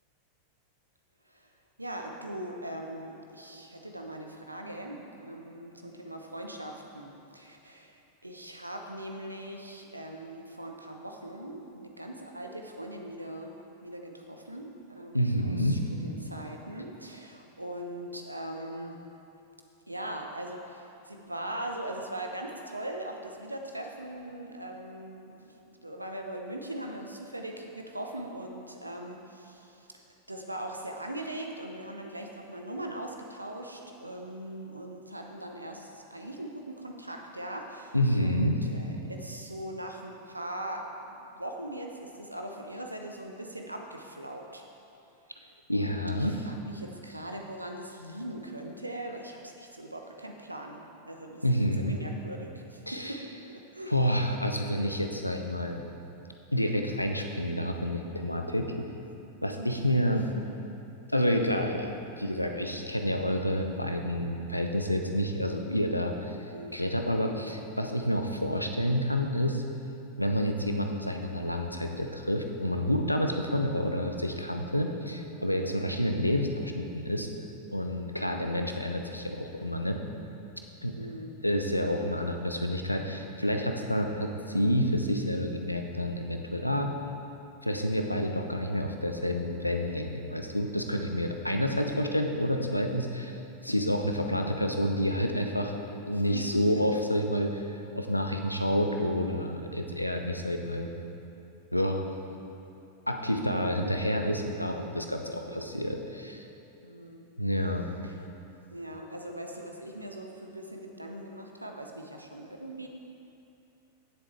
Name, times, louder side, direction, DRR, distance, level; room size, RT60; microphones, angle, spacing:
voice 1, 1.2-13.5 13.8-19.0 19.9-30.0 30.3-44.6 45.3-51.4 51.7-53.2 53.5-54.2 59.6-59.9 66.5-66.8 67.2-67.5 75.9-76.1 78.4-78.6 81.0-81.3 91.8-92.0 96.1-96.6 105.4-105.7 106.8-107.2 108.0-108.2 108.7-112.9, right 1 dB, 85° right, 2 dB, 0.8 m, -41 dB
voice 2, 15.1-15.8 37.9-38.6 45.7-46.4 51.4-52.0 52.9-53.2 53.9-55.8 56.5-58.9 59.4-60.3 61.1-66.4 66.7-69.6 70.2-77.3 77.7-80.0 80.8-81.0 81.4-86.9 87.6-93.4 93.6-100.9 101.7-102.0 103.1-106.4 107.4-107.9, equal, 90° left, 4 dB, 0.7 m, -29 dB
15.5 x 7.4 x 3.3 m, 2.8 s
figure-of-eight pair, 90°, 0 cm